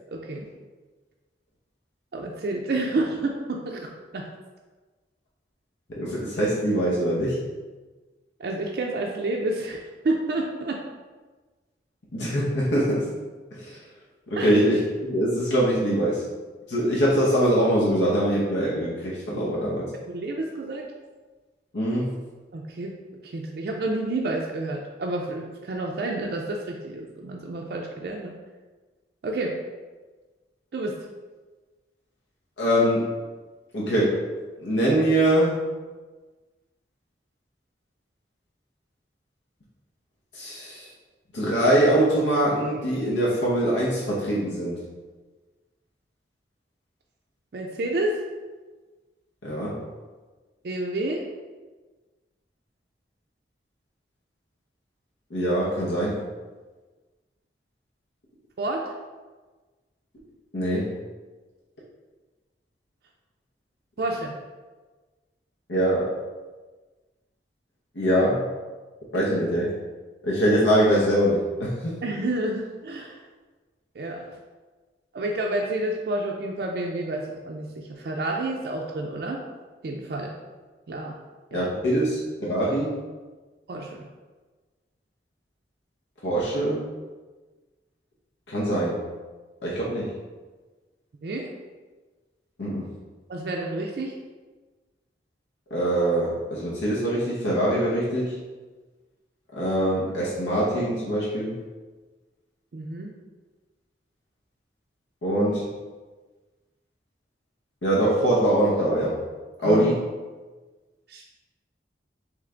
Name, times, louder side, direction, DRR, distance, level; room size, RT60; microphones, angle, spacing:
voice 1, 0.1-0.5 2.1-3.9 4.1-4.3 8.4-10.8 14.4-14.5 20.1-20.9 22.5-22.9 23.2-28.3 29.2-29.6 30.7-31.0 47.5-48.2 50.6-51.2 58.6-58.9 64.0-64.3 72.0-73.2 74.0-74.3 75.1-79.4 79.8-80.3 80.9-81.1 81.5-81.7 83.7-84.1 91.2-91.5 93.3-94.1 102.7-103.1 109.6-109.9 111.1-111.3, right 2 dB, 55° right, 0 dB, 0.4 m, -29 dB
voice 2, 6.0-7.4 12.1-13.1 13.5-13.8 14.3-16.2 16.7-19.9 21.7-22.1 32.6-33.2 33.7-34.3 34.6-35.7 40.3-40.9 41.3-44.8 49.4-49.8 55.3-56.2 60.5-60.9 65.7-66.2 68.0-68.4 69.1-69.7 70.2-72.0 81.5-83.0 86.2-86.9 88.5-89.0 89.6-90.1 92.6-92.9 95.7-98.4 99.5-101.6 105.2-105.7 107.8-109.2 109.6-110.0, right 1 dB, 85° left, -6 dB, 0.8 m, -23 dB
3.7 x 3.2 x 3.3 m, 1.3 s
head